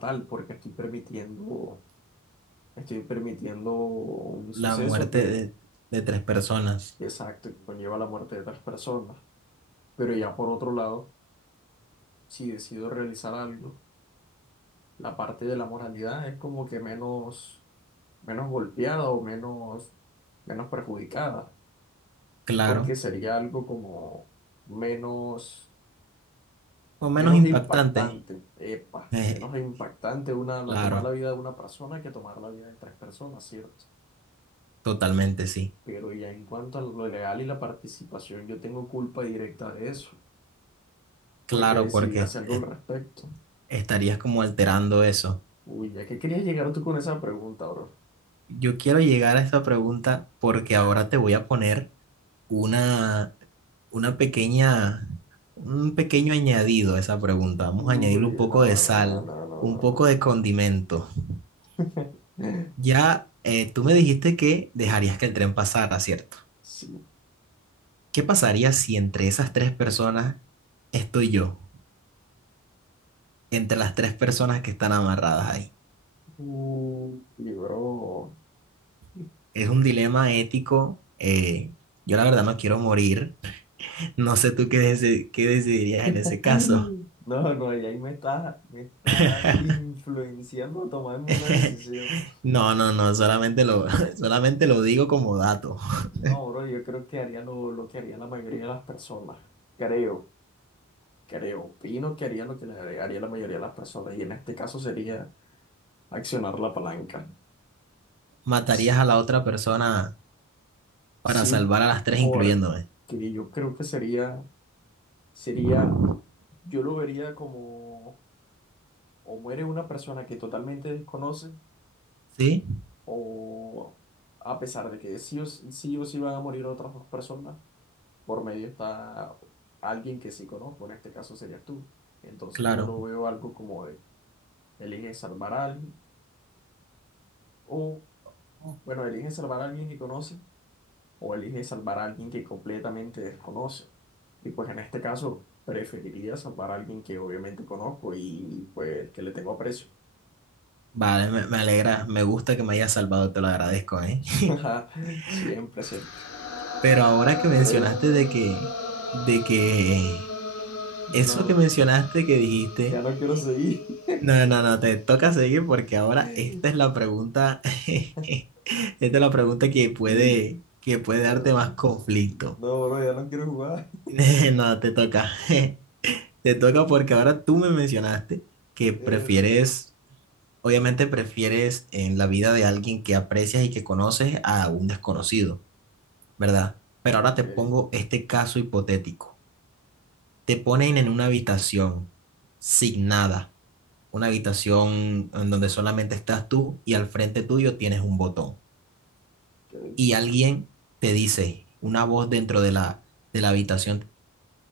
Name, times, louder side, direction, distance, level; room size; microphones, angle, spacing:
voice 1, 0.0-1.8 2.8-5.4 7.0-9.2 10.0-11.0 12.3-13.7 15.0-17.6 18.2-19.8 20.5-21.5 22.7-24.2 24.7-25.6 27.2-33.7 35.9-40.1 41.5-43.4 45.7-47.9 57.8-60.0 61.8-62.1 62.4-62.8 66.6-67.0 76.4-78.4 79.1-79.3 86.1-92.4 96.1-99.4 99.8-100.3 101.3-105.3 106.1-107.3 108.7-108.9 111.3-111.6 112.2-112.5 113.1-114.5 115.4-115.9 116.6-118.1 119.3-121.6 123.1-123.9 124.4-127.6 128.3-129.3 129.8-131.8 132.2-134.0 134.8-135.9 137.7-138.0 138.9-140.4 141.2-143.9 144.4-145.4 145.7-149.9 154.3-156.2 157.6-157.9 161.1-161.6 162.9-164.2 166.2-166.6 168.0-168.2 170.1-170.5 171.1-171.7 172.6-173.8 179.0-179.6 187.2-187.7 199.7-200.0, left 1 dB, 25° left, 0.7 m, -32 dB
voice 2, 4.6-5.5 5.9-6.9 22.5-22.9 27.0-28.1 29.1-29.4 30.7-31.0 34.9-35.7 41.5-42.6 43.7-45.4 48.5-51.8 52.5-53.3 53.9-55.2 55.6-59.2 59.6-61.4 62.8-66.4 68.1-70.4 70.9-71.5 73.5-75.7 79.5-80.9 81.2-81.7 82.1-86.8 89.1-89.8 91.3-96.4 108.5-110.1 111.2-112.8 115.6-116.1 122.4-122.8 132.6-132.9 138.6-138.7 150.9-154.5 155.2-155.5 156.8-158.7 159.1-160.3 161.1-162.9 164.2-168.4 168.7-170.6 170.9-172.5 174.1-175.8 176.0-178.4 178.8-179.8 180.6-185.6 186.4-186.7 187.0-189.3 190.5-192.1 192.6-193.4 194.1-198.5 200.0-200.6 201.0-201.6 201.8-203.0 203.3-204.0, right 5 dB, 75° right, 0.5 m, -22 dB
sound 1, 155.8-165.9, left 3 dB, 85° left, 0.7 m, -34 dB
3.4 x 3.3 x 2.6 m
head